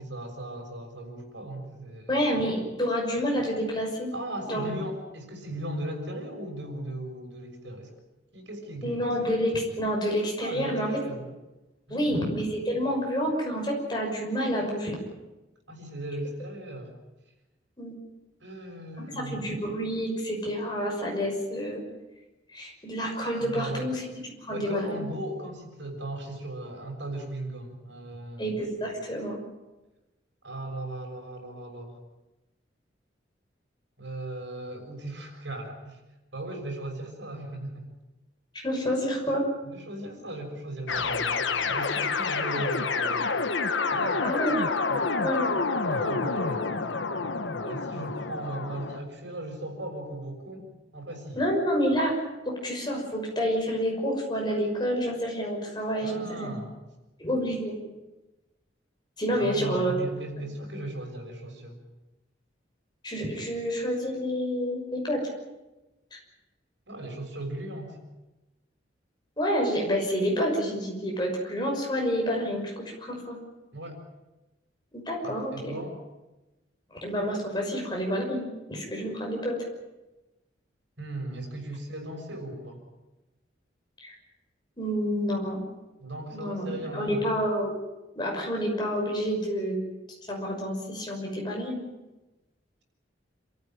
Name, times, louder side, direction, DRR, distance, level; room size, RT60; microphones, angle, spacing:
voice 1, 0.0-2.1 4.1-7.9 8.3-9.1 10.4-11.2 11.9-12.3 15.7-16.9 18.4-19.6 23.4-23.9 24.5-28.6 30.4-32.0 34.0-36.0 36.3-37.9 39.6-43.4 43.9-44.3 44.9-45.1 45.8-46.7 47.6-50.7 50.9-51.4 56.0-56.7 59.3-61.8 66.9-68.0 73.7-74.0 75.2-76.0 81.0-82.8 86.0-87.2, right 1 dB, 80° right, 3 dB, 6.3 m, -37 dB
voice 2, 2.1-4.1 4.5-4.7 8.8-11.0 11.9-15.0 17.8-17.9 19.0-21.8 22.5-24.0 24.4-25.0 28.4-29.4 38.6-39.5 44.2-44.5 44.9-45.5 51.4-52.1 52.5-56.5 57.2-57.8 59.2-59.9 63.0-65.3 66.1-66.2 69.4-73.4 74.9-75.7 77.0-79.6 84.0-84.1 84.8-85.6 86.3-87.7 88.2-89.8 90.3-91.8, equal, 25° left, 0 dB, 6.1 m, -29 dB
sound 1, 40.9-49.0, left 4 dB, 90° left, 1.3 m, -28 dB
27.5 x 15.0 x 9.1 m, 1.0 s
head